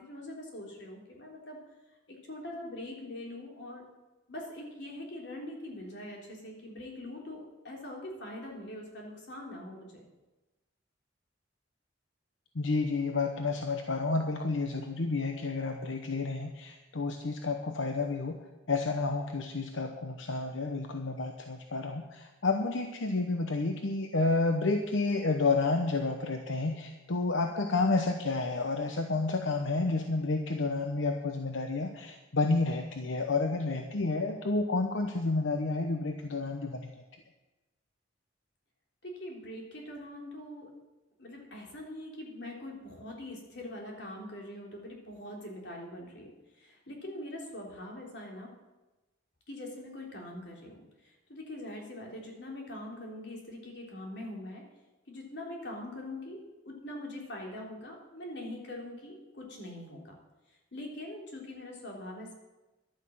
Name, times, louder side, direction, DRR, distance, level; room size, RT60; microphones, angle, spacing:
voice 1, 0.0-1.6 2.1-3.8 4.3-10.0 39.0-40.7 41.2-48.5 49.5-54.6 55.1-56.4 56.7-60.1 60.5-62.4, left 1 dB, 65° left, -1 dB, 3.6 m, -43 dB
voice 2, 12.5-18.4 18.7-36.9, left 3 dB, 90° left, 5 dB, 1.0 m, -30 dB
11.5 x 9.7 x 7.7 m, 1.1 s
head